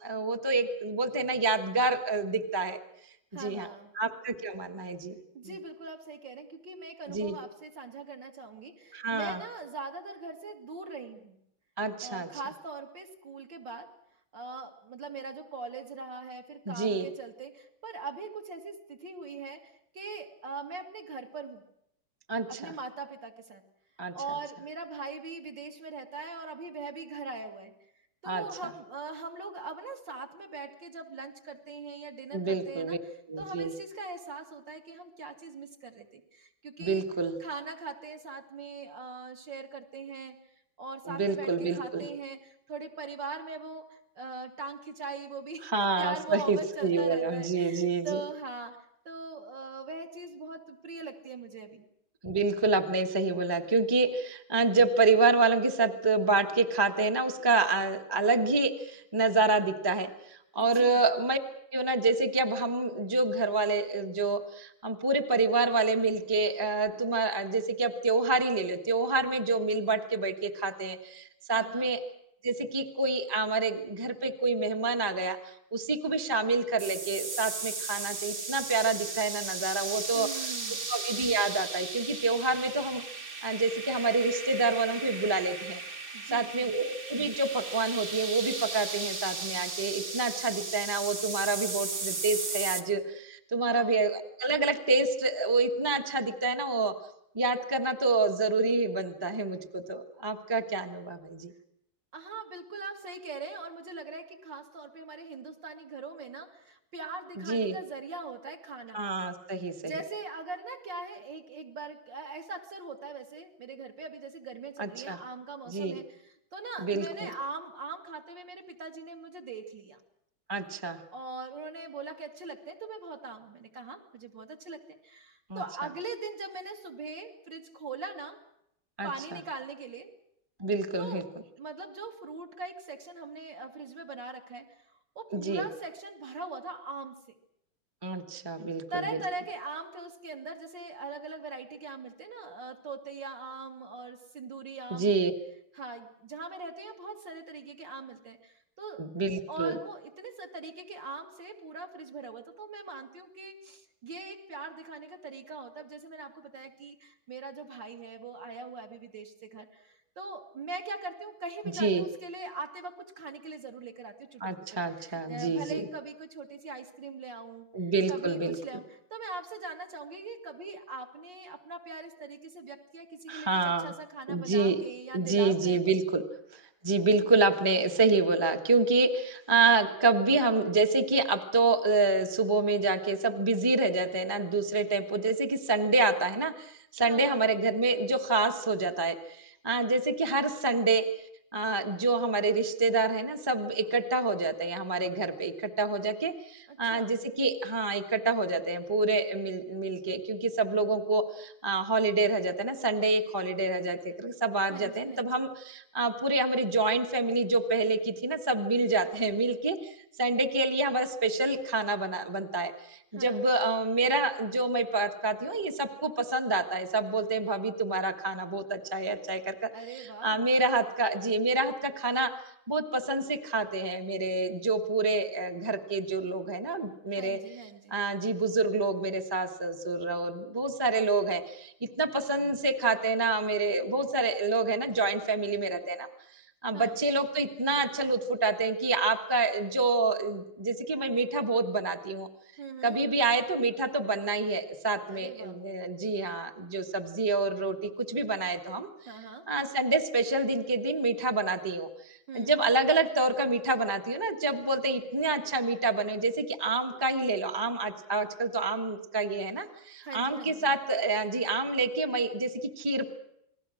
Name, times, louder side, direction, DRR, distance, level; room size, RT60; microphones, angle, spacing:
voice 1, 0.0-2.8 3.3-3.7 4.0-5.2 7.1-7.3 8.9-9.4 11.8-12.3 16.7-17.1 22.3-22.7 24.0-24.1 28.3-28.4 32.3-33.0 33.3-33.7 36.8-37.3 41.0-42.0 45.7-48.2 52.2-61.4 61.7-72.0 72.4-80.3 80.9-85.8 86.3-96.9 97.3-101.5 107.5-107.7 108.9-109.9 114.8-115.2 115.7-116.0 116.8-117.3 120.5-121.0 125.5-125.6 129.0-129.1 130.6-131.2 135.3-135.6 138.0-139.2 144.9-145.3 149.0-149.7 161.8-162.0 164.4-165.8 167.7-168.6 173.3-173.9 174.3-174.8 175.1-176.2 176.5-191.0 191.5-219.7 220.2-222.3 222.7-227.4 227.9-242.3 242.8-248.9 249.5-263.0, right 3 dB, 15° right, 5 dB, 1.0 m, -27 dB
voice 2, 3.3-3.9 5.3-11.4 12.0-13.9 14.3-21.6 22.5-23.6 24.1-27.7 28.2-37.1 37.4-51.8 60.6-61.0 71.5-71.9 80.1-80.9 86.1-86.8 93.7-94.0 102.1-109.0 109.8-120.0 121.1-128.4 129.0-130.1 131.0-131.2 131.6-137.4 138.9-145.1 145.7-149.1 149.5-175.8 187.1-187.5 196.7-197.2 204.7-205.4 213.1-213.5 219.7-220.4 227.2-228.0 236.7-237.0 242.6-243.1 245.1-245.6 249.1-249.5 252.3-252.6 260.0-260.7, right 4 dB, 55° right, 4 dB, 2.9 m, -41 dB
sound 1, 76.8-92.8, right 4 dB, 35° right, 1.8 m, -36 dB
29.0 x 20.5 x 6.4 m, 0.74 s
omnidirectional pair, 2.4 m